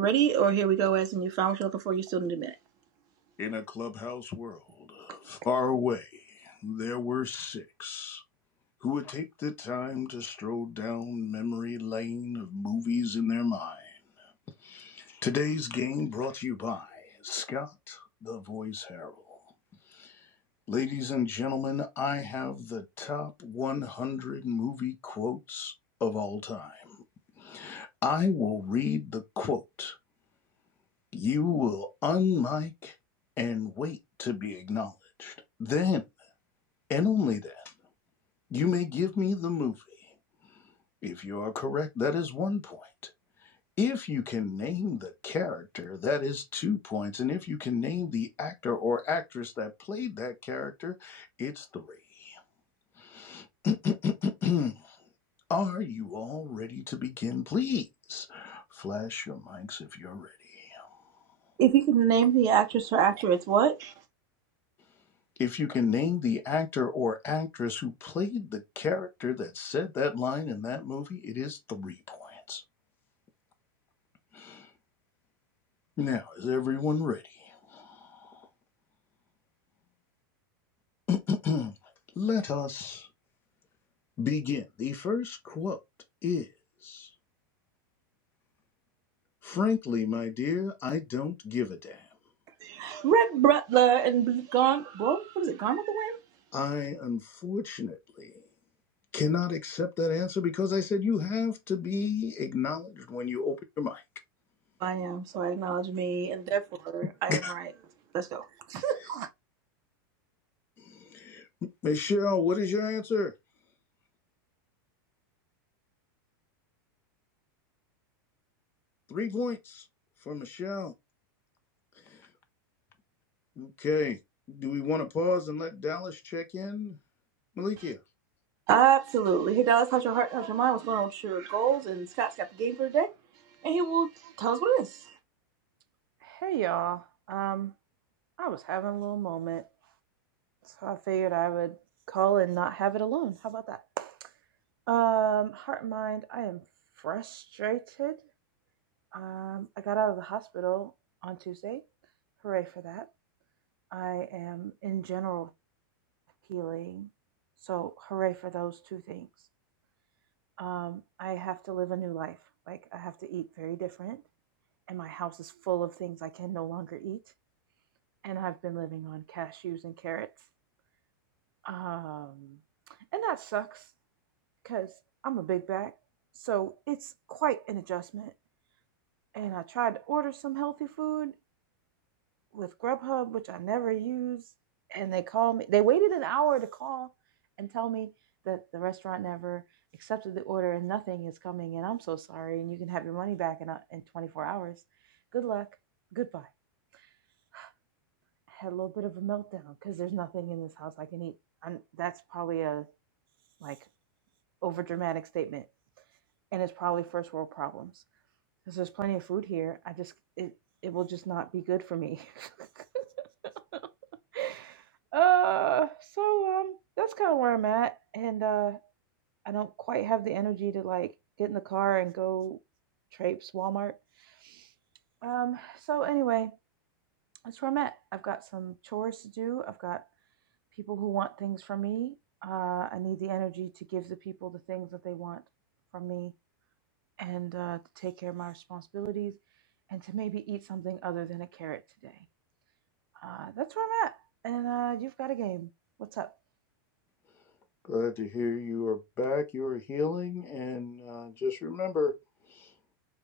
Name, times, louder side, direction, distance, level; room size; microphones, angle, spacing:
voice 1, 0.0-2.5 61.6-63.9 92.6-96.2 104.8-107.6 108.1-108.4 108.7-109.3 128.7-133.1 133.6-134.1 134.4-135.0, right 9 dB, 30° right, 0.6 m, -26 dB
voice 2, 3.4-8.2 8.8-14.3 14.6-19.4 19.9-20.2 20.7-25.7 26.0-27.0 27.4-29.9 31.1-32.9 33.4-34.9 35.2-35.3 35.6-36.0 36.9-37.7 38.5-40.1 41.0-43.1 43.8-52.4 53.0-55.0 55.5-60.9 65.4-72.6 74.3-74.7 76.0-78.5 81.1-81.7 82.2-83.1 84.2-85.8 86.2-86.5 86.8-87.1 89.4-92.1 96.5-98.3 99.1-104.0 107.0-107.5 109.0-109.1 110.8-113.3 119.1-119.8 120.3-120.9 122.1-122.2 123.6-124.2 124.5-127.0 127.6-128.0 247.9-252.1 252.5-252.7, left 5 dB, 20° left, 0.6 m, -31 dB
voice 3, 136.2-137.7 138.4-139.7 140.6-141.8 142.1-144.3 144.9-146.6 147.0-148.2 149.1-150.9 151.2-151.8 152.4-153.1 153.9-155.5 156.5-157.1 157.6-159.3 160.6-162.4 162.7-164.2 164.9-167.2 168.2-170.3 171.6-172.6 173.1-173.8 174.6-174.9 175.2-175.9 176.4-178.3 179.3-181.4 182.5-184.4 184.9-187.1 187.6-188.1 188.5-189.6 190.0-194.8 195.3-195.7 196.1-196.5 197.5-197.7 198.5-201.3 201.6-202.9 203.6-203.8 204.6-205.7 206.5-207.9 208.7-210.5 210.8-213.8 214.3-214.8 215.1-218.8 219.4-221.1 221.4-222.6 223.2-224.0 224.4-224.7 225.2-226.6 227.4-230.0 230.8-232.2 232.4-235.4 235.9-236.3 237.2-239.4 239.9-242.1 243.2-244.2 244.4-245.7 246.0-246.3, right 12 dB, 75° right, 0.4 m, -32 dB
5.0 x 2.3 x 3.0 m
supercardioid pair, 165°, 12 cm